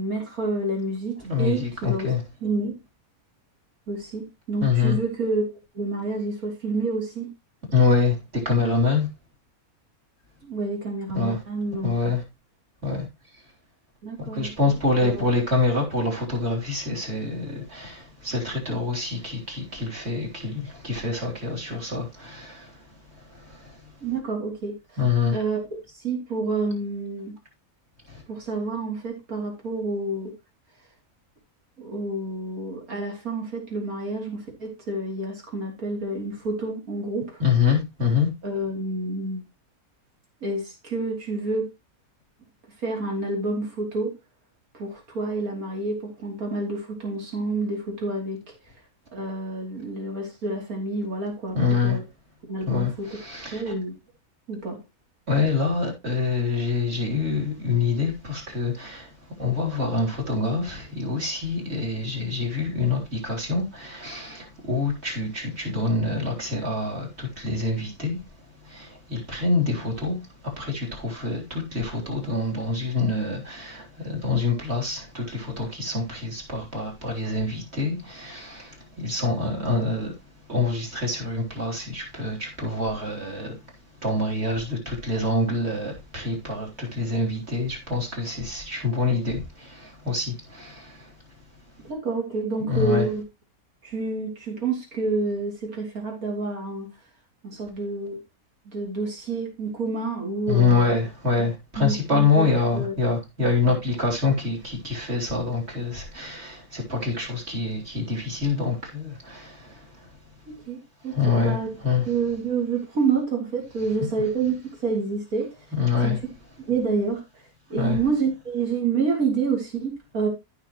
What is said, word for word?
mettre la musique et Musique, qui va OK. aussi filmer aussi. Donc tu Mmh veux que le mariage il soit filmé aussi? Ouais, tu es caméraman? Ouais, Ouais, caméraman, donc ouais, heu ouais. Après, D'accord, je pense OK. pour les pour les caméras, pour la photographie, c'est c'est c'est le traiteur aussi qui qui qui le fait qui qui fait ça, qui assure ça. D'accord, OK. Mmh Heu, aussi pour, hem, pour savoir en fait par rapport au au à la fin en fait, le mariage en fait, heu, il y a ce qu'on appelle, heu, une photo en groupe. Mmh Mmh Hem, est-ce que tu veux faire un album photo pour toi et la mariée, pour prendre pas mal de photos ensemble, des photos avec, heu, le reste de la famille, voilà quoi, faire, Ouais, heu, un album ouais. photo après ou ou pas? Ouais, là, heu, j'ai j'ai eu une idée parce que on va voir un photographe et aussi, et j'ai j'ai vu une application où tu tu tu donnes l'accès à toutes les invités. Ils prennent des photos, après tu trouves euh, toutes les photos dans, dans une, euh, dans une place, toutes les photos qui sont prises par, par, par les invités. Ils sont euh, euh, enregistrés sur une place et tu peux, tu peux voir euh, ton mariage de tous les angles euh, pris par tous les invités. Je pense que c'est c'est une bonne idée aussi. D'accord, OK. Donc, Ouais. heu, tu tu penses que c'est préférable d'avoir un un sorte de de dossier en commun où, heu, Ouais, ouais. on on Principalement, il y a, peut, il y a, il y a une application qui, qui, qui fait ça, donc euh, c'est c'est pas quelque chose qui est, qui est difficile, donc OK, OK, euh, ouais, bah, ouais, je je je prends note en fait, heu, je savais pas du tout que ça existait. C'est ouais, une idée d'ailleurs et ouais. moi j'ai j'ai une meilleure idée aussi, heu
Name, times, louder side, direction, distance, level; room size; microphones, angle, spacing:
voice 1, 0.0-2.1 2.4-2.8 3.9-5.4 5.7-7.3 10.4-12.1 14.0-15.2 24.0-24.8 25.3-25.6 26.0-27.3 28.3-30.3 31.8-37.4 38.4-39.4 40.4-41.7 42.8-44.2 44.7-48.4 49.1-52.0 52.5-53.1 53.5-53.9 54.5-54.8 91.9-93.2 93.8-96.9 97.4-98.2 98.7-101.0 101.8-102.5 102.7-102.9 110.5-111.7 112.1-115.6 116.0-116.1 116.7-117.2 117.7-120.3, right 3 dB, 75° right, 3.6 m, -28 dB
voice 2, 1.2-2.2 4.6-5.0 7.7-9.1 11.1-11.4 11.8-12.2 12.8-13.1 14.2-23.9 25.0-25.4 28.1-28.2 37.4-38.3 51.5-52.0 52.7-53.7 55.3-68.2 68.6-80.1 80.5-83.6 84.0-91.1 92.6-93.1 100.5-110.1 111.1-112.1 115.7-116.2 117.8-118.0, left 4 dB, 45° right, 3.9 m, -26 dB
14.5 x 6.1 x 3.0 m
omnidirectional pair, 1.5 m